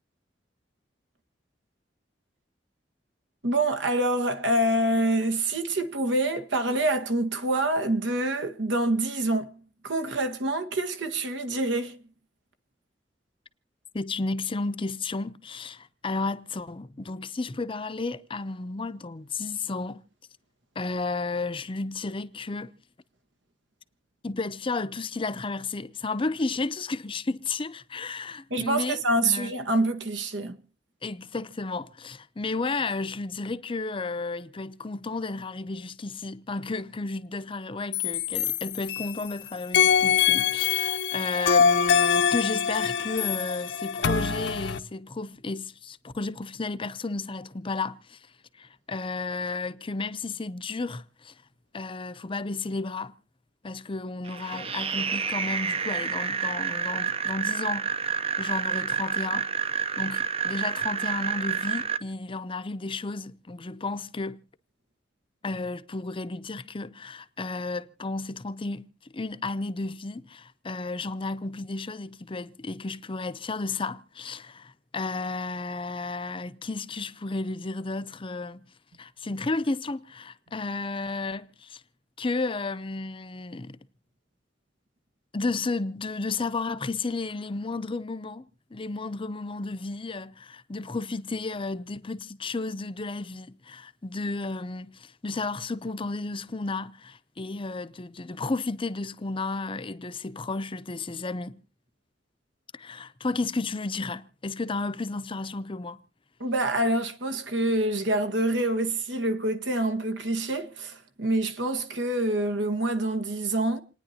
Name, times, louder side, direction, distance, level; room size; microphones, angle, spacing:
voice 1, 3.4-9.6 9.8-12.0 28.5-30.6 106.4-113.8, right 1 dB, 80° right, 1.4 m, -26 dB
voice 2, 13.9-20.0 20.8-22.7 24.2-29.0 29.2-29.5 31.0-48.2 48.6-51.3 51.7-53.1 53.6-57.9 58.4-59.5 60.0-64.4 65.4-68.9 69.1-78.7 79.0-81.8 82.2-83.8 85.3-88.4 88.7-101.6 102.7-106.0, left 3 dB, 30° left, 0.6 m, -33 dB
sound 1, 37.9-39.3 39.7-44.8, left 7 dB, 80° left, 0.9 m, -24 dB
sound 2, 54.3-62.0, right 6 dB, 30° right, 0.6 m, -29 dB
29.0 x 9.7 x 2.8 m
head